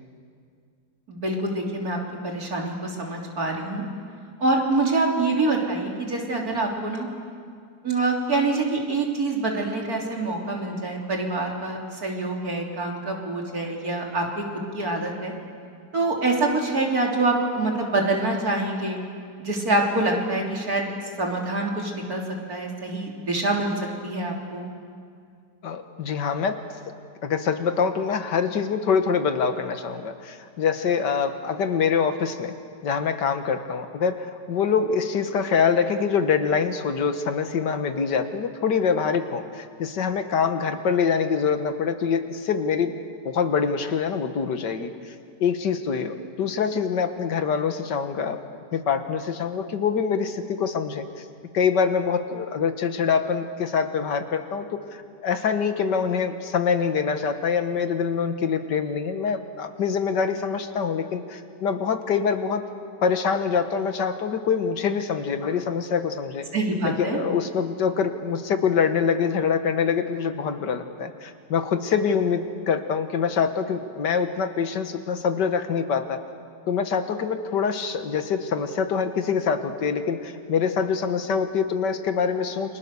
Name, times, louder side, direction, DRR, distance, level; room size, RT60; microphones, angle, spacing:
voice 1, 1.1-2.0 2.2-3.8 4.4-7.1 7.8-14.4 14.7-15.3 15.9-19.0 19.4-20.9 21.2-22.2 22.5-23.7 24.0-24.7 66.5-67.2, right 2 dB, 55° right, 0 dB, 3.7 m, -25 dB
voice 2, 25.6-26.6 27.2-32.5 32.8-42.9 43.3-44.9 45.4-48.4 48.7-51.2 51.5-62.6 63.0-66.5 66.8-76.2 76.7-82.8, left 6 dB, 80° left, 8 dB, 2.0 m, -25 dB
29.5 x 24.5 x 6.9 m, 2.2 s
omnidirectional pair, 1.8 m